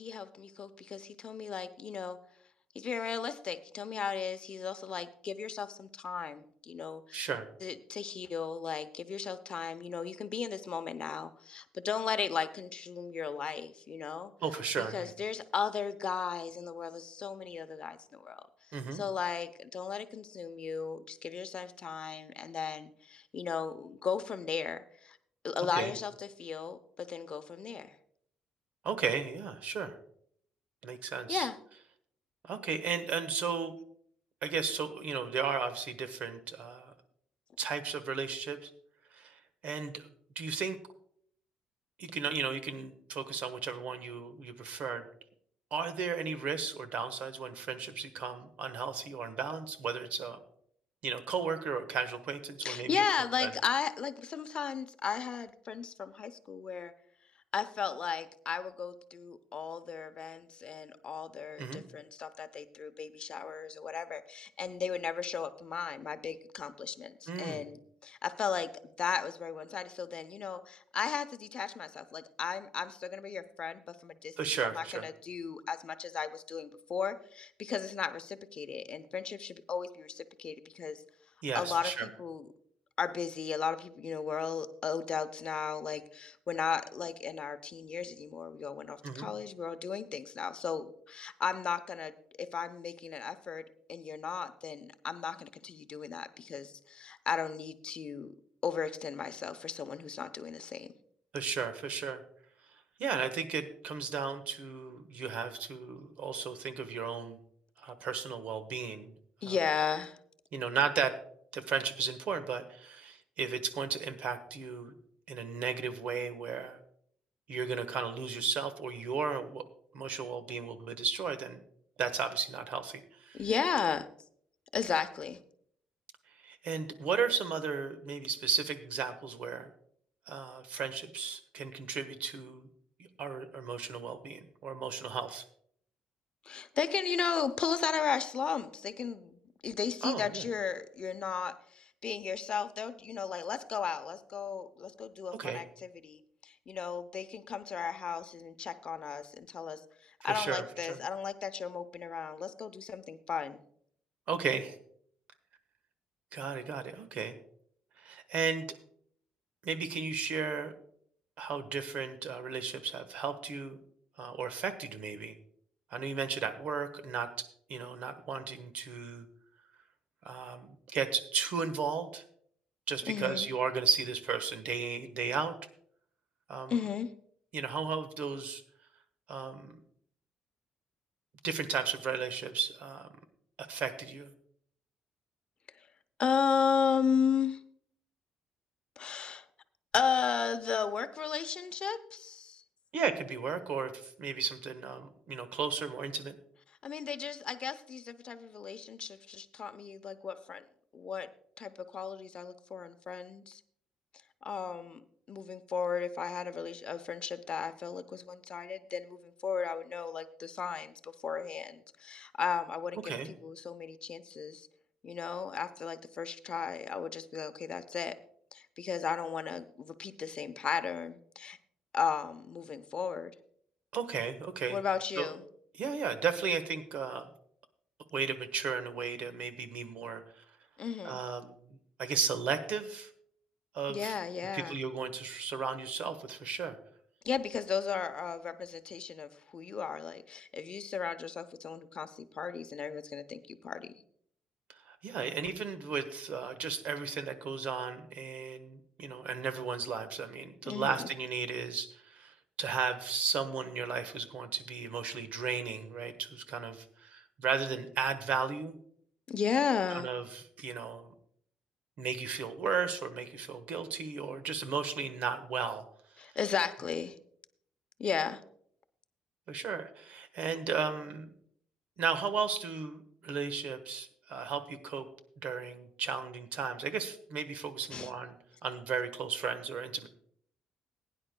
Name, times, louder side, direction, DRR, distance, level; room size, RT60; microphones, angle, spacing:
voice 1, 0.0-2.2 2.7-7.3 7.6-14.3 14.8-18.4 18.9-25.2 25.4-27.9 31.3-31.6 52.6-56.9 57.5-74.4 74.7-81.0 81.5-82.5 83.0-98.3 98.6-100.9 109.4-110.2 123.3-124.1 124.7-125.4 136.4-153.6 173.1-173.5 176.7-177.1 185.8-185.9 186.2-187.6 189.0-189.4 189.9-192.6 196.8-200.7 200.9-201.3 201.6-203.6 204.4-205.0 205.3-214.7 215.0-218.2 218.5-221.6 221.9-223.3 224.7-225.4 230.8-231.2 233.9-234.8 237.2-243.9 250.7-251.1 259.3-260.1 266.2-267.2 268.0-268.4 277.9-278.1, left 6 dB, 45° left, 10 dB, 0.7 m, -35 dB
voice 2, 7.1-7.5 14.4-15.1 18.7-19.0 25.7-25.9 28.8-30.0 30.8-31.5 32.4-33.7 34.4-36.9 37.6-38.7 39.1-40.1 40.3-40.8 42.0-45.0 45.7-50.4 51.0-53.0 53.4-53.5 61.6-61.8 67.3-67.6 74.4-75.1 81.4-82.1 89.0-89.3 101.3-102.2 103.0-107.4 107.8-109.1 109.4-109.6 110.5-111.2 111.5-114.9 115.3-116.8 117.5-119.6 119.9-121.6 122.0-123.4 126.4-129.7 130.3-132.7 133.2-135.4 140.0-140.4 145.3-145.6 150.2-151.0 154.3-154.8 156.3-157.3 158.0-158.8 159.6-160.7 161.4-163.8 164.2-165.4 165.9-169.3 170.2-172.2 172.9-175.5 176.5-176.8 177.5-178.6 179.3-179.8 181.4-183.1 183.6-184.3 192.9-196.3 213.0-213.3 223.9-224.8 225.2-225.3 225.7-227.3 228.1-230.4 231.0-231.7 232.0-233.1 233.7-234.1 234.5-236.8 244.9-258.8 259.9-261.1 262.0-265.8 269.5-271.3 272.0-275.1 275.4-278.4 278.6-280.1, right 6 dB, 70° right, 11 dB, 1.2 m, -35 dB
21.0 x 9.9 x 2.2 m, 0.64 s
cardioid pair, 125°, 3 cm